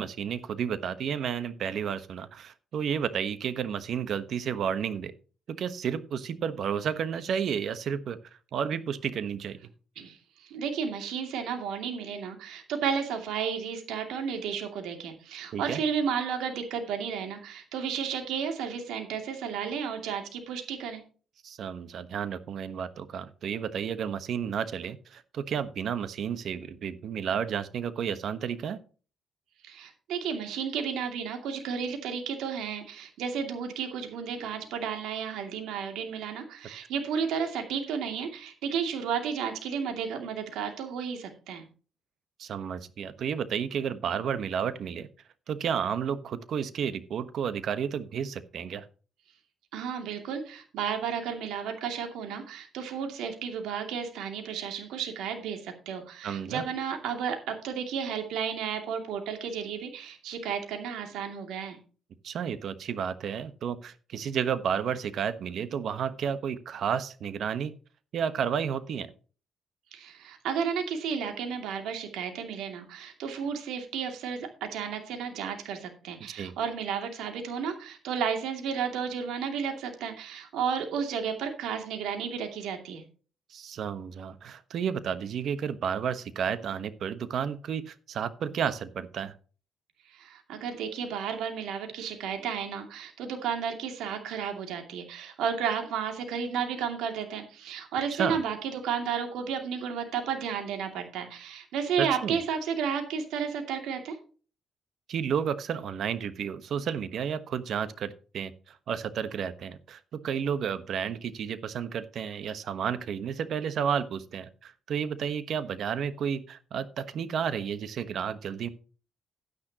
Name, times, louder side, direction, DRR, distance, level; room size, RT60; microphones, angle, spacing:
voice 1, 0.0-5.1 5.5-8.2 8.5-9.6 15.5-15.8 21.4-28.8 42.4-45.1 45.5-48.9 56.2-56.6 62.2-67.7 68.1-69.1 76.2-76.5 83.5-89.3 98.1-98.4 102.0-102.4 105.1-118.7, right 7 dB, 65° right, 13 dB, 1.2 m, -32 dB
voice 2, 10.0-21.0 29.6-41.7 49.7-61.8 69.9-83.0 90.1-104.2, right 7 dB, 85° right, 5 dB, 2.6 m, -33 dB
11.5 x 10.0 x 3.0 m, 0.37 s
cardioid pair, 90°, 0 cm